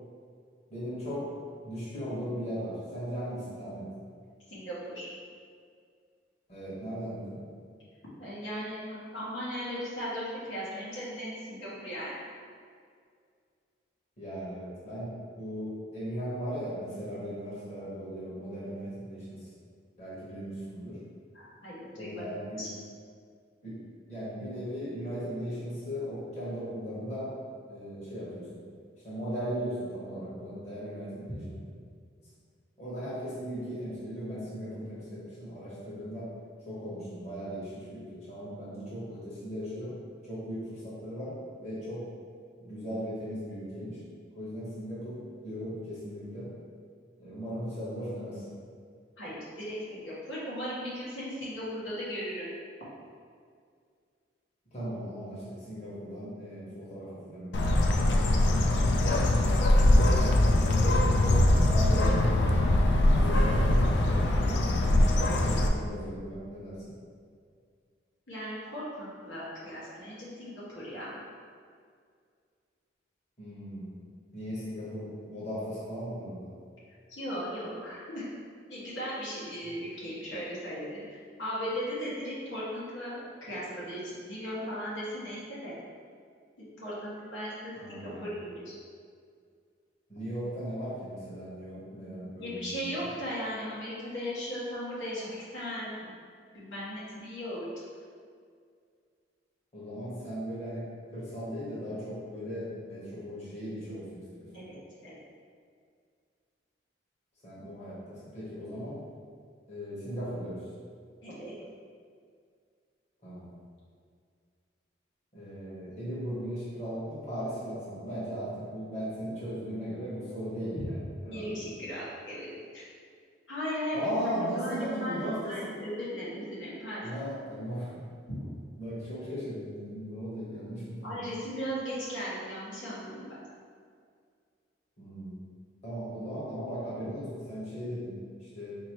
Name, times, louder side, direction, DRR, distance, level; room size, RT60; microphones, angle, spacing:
voice 1, 0.7-1.2 1.6-3.9 6.5-7.4 14.2-15.1 15.4-19.4 20.0-21.0 21.9-22.6 23.6-23.7 24.0-27.3 27.7-28.6 29.0-31.6 32.8-36.2 36.7-39.9 40.3-41.3 41.6-42.0 42.6-44.0 44.3-45.2 45.4-46.5 47.2-48.4 54.7-57.5 57.8-58.0 60.1-64.6 65.3-66.8 73.4-73.9 74.3-76.5 87.7-88.4 90.1-93.0 99.7-100.8 101.1-104.4 107.4-108.9 109.7-110.6 113.2-113.4 115.3-121.6 123.9-125.7 127.0-128.0 128.8-131.2 135.0-135.3 135.8-138.7, equal, 35° left, -10 dB, 1.2 m, -37 dB
voice 2, 4.5-5.1 8.2-12.2 21.3-22.2 22.6-22.7 49.2-52.5 68.3-71.1 77.1-78.2 78.7-81.0 81.4-85.8 86.6-88.8 92.3-96.1 96.5-97.7 104.5-105.2 111.2-111.5 120.7-120.9 121.2-122.8 123.5-127.1 128.3-128.4 131.0-133.4, equal, 85° left, -9 dB, 1.2 m, -37 dB
Bird, 57.5-65.7, left 1 dB, 65° left, 0.3 m, -22 dB
4.4 x 2.9 x 3.0 m, 2.1 s
head